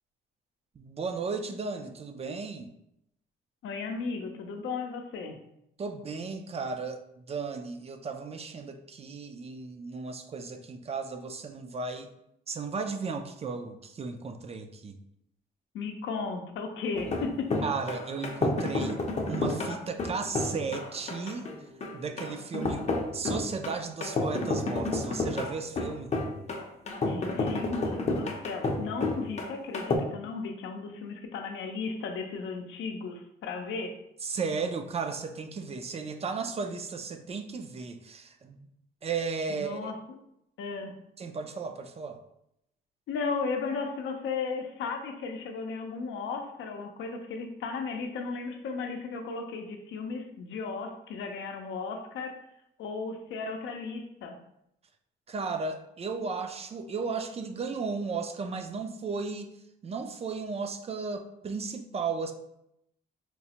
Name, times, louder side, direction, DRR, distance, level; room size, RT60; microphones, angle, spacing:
voice 1, 0.8-2.7 5.8-12.1 12.5-15.0 17.6-19.0 19.3-21.5 21.9-22.9 23.1-26.1 34.2-38.7 39.0-39.9 41.2-42.2 55.3-59.5 59.8-62.3, right 4 dB, 30° right, 7 dB, 0.4 m, -35 dB
voice 2, 3.6-5.4 15.7-17.5 27.0-34.0 39.5-39.9 40.6-40.9 43.1-52.4 52.8-54.4, left 4 dB, 75° left, 4 dB, 0.6 m, -35 dB
sound 1, 16.9-30.0, left 2 dB, 35° left, 0.6 m, -31 dB
4.4 x 2.0 x 2.8 m, 0.78 s
cardioid pair, 90°, 20 cm